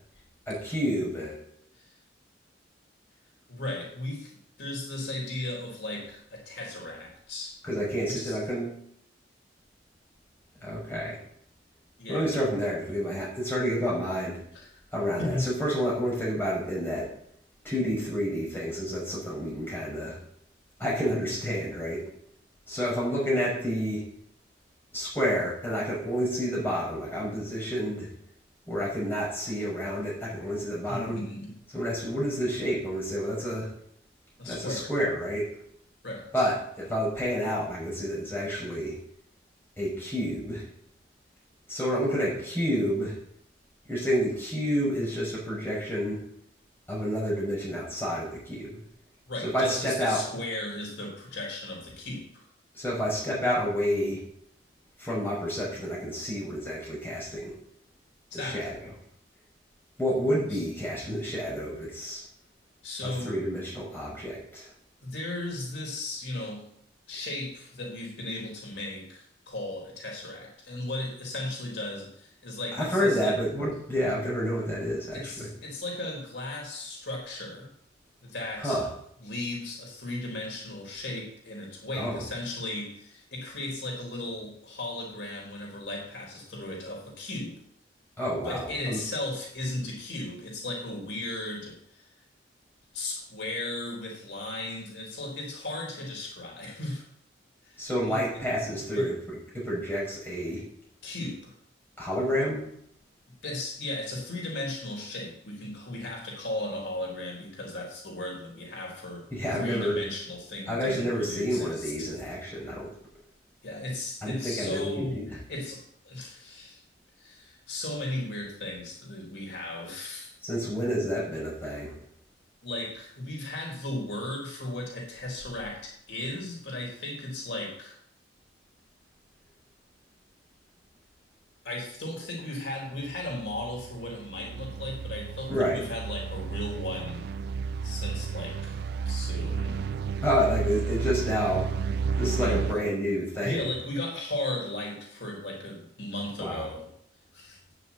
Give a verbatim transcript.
a cube. Right. We there's this idea of like a tesseract. Because I can't sit there, I couldn't. Okay. Yeah. Let me start from there because my hat. It's hard to get about mine around that. So first of all, one thing about it in that two D, three D things is that's something we can kind of I can understand, right? So if I'm looking at the square and I can only see the bottom, like I'm positioned where I can not see around it, I can only see the bottom. Mm-hmm. Someone asks me, what is the shape? I'm going to say, well, that's a, a that's square. a square, right? Right. But if I would pan out, I can see that it's actually a cube. So when I'm looking at a cube, you're saying the cube is just a projection of another dimension outside of the cube. Right. So if I step out, the square is the projection of the cube. So if I step out away from my perception, then I can see what is actually casting the exactly. shadow. What would be casting the shadow if it's so a three-dimensional object? There's this, you know, shape that we've been able to make called a tesseract, and what it essentially does is like I've heard that, but what, yeah, I've never known what that is actually. It's, it's like a glass structure that huh. leaves a three-dimensional shape in its wake. Oh. Essentially, it creates like a little hologram whenever light passes through it of a cube. Oh wow! But in itself isn't a cube. It's like a weird square with lines. It's like it's hard to describe. So light passes through it, it projects a cube. Hologram? This, yeah, it's a three-dimensional shape. We can we have to call it a hologram because that's the word that we have for yeah, three-dimensional things. I've actually never seen exist. one of these in action. I don't. Yeah, it's I it's think so I it's so many weird things that we have. Since when has that been a thing? Like we've had the word for what a tesseract is, but I think it's like. I don't think we've had we've had a model for what it might look like, but I don't right. think we've had like a real one since like soon. Oh, like it, it just now, this is like a brand new thing. Yeah, like we got hard light for like a month wow. ago.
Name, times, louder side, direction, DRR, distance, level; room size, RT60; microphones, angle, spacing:
voice 1, 0.5-1.4 7.6-8.8 10.6-11.2 12.1-14.4 14.9-17.1 17.6-20.2 20.8-22.0 22.7-24.0 24.9-28.1 28.7-31.2 31.7-33.7 34.4-35.5 36.3-39.0 39.8-40.6 41.7-43.1 43.9-46.2 46.9-48.8 49.4-50.2 52.7-54.2 55.0-57.5 58.3-58.7 60.0-62.2 63.2-64.7 72.8-75.5 78.6-78.9 81.9-82.2 88.2-89.0 97.8-100.6 102.0-102.6 109.3-110.0 110.7-112.9 114.2-115.4 120.4-121.9 135.5-135.8 140.2-141.7 142.2-143.7 146.4-146.7, equal, 10° left, -6 dB, 5.9 m, -29 dB
voice 2, 3.5-7.6 8.1-8.4 12.0-12.3 14.5-14.8 15.2-15.5 30.9-31.5 34.4-34.9 36.0-36.5 42.1-42.2 49.3-52.5 58.3-58.8 60.5-60.6 62.8-63.3 65.0-66.6 67.1-73.3 75.1-77.7 78.2-78.8 79.2-87.5 88.4-92.1 92.9-97.1 97.6-99.1 101.0-101.5 103.4-109.3 109.5-112.1 113.6-116.8 117.2-120.3 122.6-128.0 131.6-137.3 137.8-139.8 142.4-142.6 143.4-146.9 147.3-147.6, left 2 dB, 80° left, -1 dB, 3.6 m, -36 dB
sound 1, 133.1-142.7, right 5 dB, 60° right, 0.3 m, -32 dB
8.9 x 6.9 x 8.1 m, 0.67 s
head